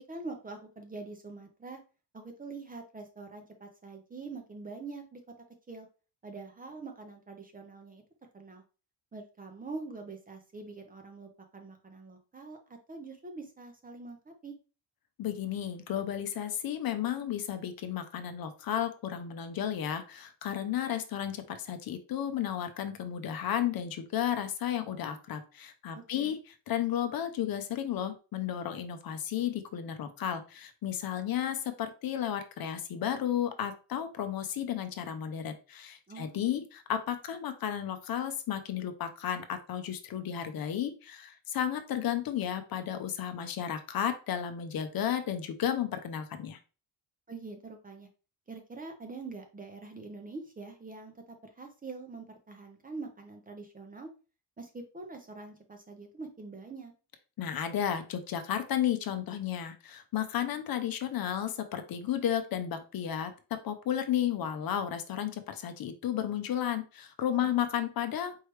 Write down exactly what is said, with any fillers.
kan waktu aku kerja di Sumatera, aku itu lihat restoran cepat saji makin banyak di kota kecil, padahal makanan tradisionalnya itu terkenal. Menurut kamu, globalisasi bikin orang melupakan makanan lokal atau justru bisa saling melengkapi? Begini, globalisasi memang bisa bikin makanan lokal kurang menonjol ya, karena restoran cepat saji itu menawarkan kemudahan dan juga rasa yang udah akrab. Oke, Tapi, tren global juga sering loh mendorong inovasi di kuliner lokal, misalnya seperti lewat kreasi baru atau promosi dengan cara modern. oh, Jadi, apakah makanan lokal semakin dilupakan atau justru dihargai? Sangat tergantung ya pada usaha masyarakat dalam menjaga dan juga memperkenalkannya. begitu rupanya. Kira-kira ada nggak daerah di Indonesia yang tetap berhasil mempertahankan makanan tradisional meskipun restoran cepat saji itu makin banyak? Nah, ada Yogyakarta nih contohnya. Makanan tradisional seperti gudeg dan bakpia tetap populer nih walau restoran cepat saji itu bermunculan. Rumah makan Padang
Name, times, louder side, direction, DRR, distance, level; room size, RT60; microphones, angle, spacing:
voice 1, 0.0-1.8 2.1-5.2 5.7-5.9 6.2-8.0 8.3-8.6 9.1-14.5 25.9-26.4 36.1-36.4 47.3-48.1 48.5-54.1 54.6-56.9 67.4-67.6, right 3 dB, 20° right, 5 dB, 0.6 m, -44 dB
voice 2, 15.2-26.4 26.7-46.6 57.4-63.3 63.6-68.4, left 10 dB, 55° left, 8 dB, 0.7 m, -33 dB
4.5 x 3.2 x 3.1 m, 0.34 s
cardioid pair, 155°, 43 cm